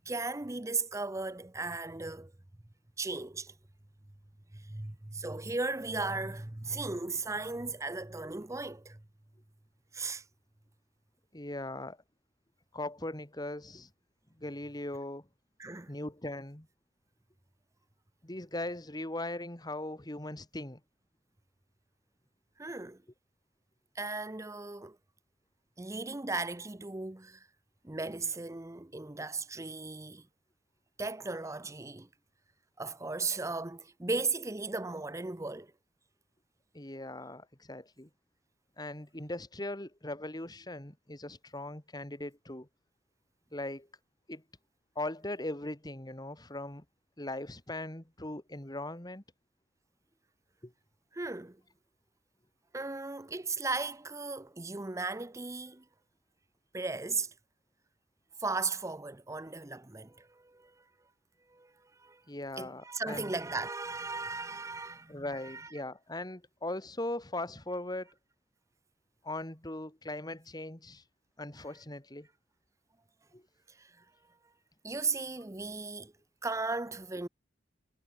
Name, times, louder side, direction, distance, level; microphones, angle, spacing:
voice 1, 0.1-2.3 3.0-3.5 4.5-9.0 9.9-10.2 15.6-15.9 22.6-23.0 23.9-25.0 25.8-27.5 27.8-30.3 31.0-32.1 32.8-35.7 51.1-51.6 52.7-55.8 56.7-57.3 58.4-60.7 61.5-61.7 62.0-62.2 62.6-65.7 73.7-74.0 74.8-76.1 76.4-77.3, right 3 dB, 15° right, 0.7 m, -36 dB
voice 2, 11.3-12.0 12.7-13.9 14.4-15.3 15.9-16.7 18.2-20.8 36.7-38.1 38.8-42.7 43.5-43.9 44.3-44.4 45.0-46.8 47.2-49.2 50.6-50.7 62.3-63.3 65.1-68.1 69.2-71.0 71.4-72.3 73.3-73.4 75.6-75.7, left 1 dB, 20° left, 2.4 m, -39 dB
head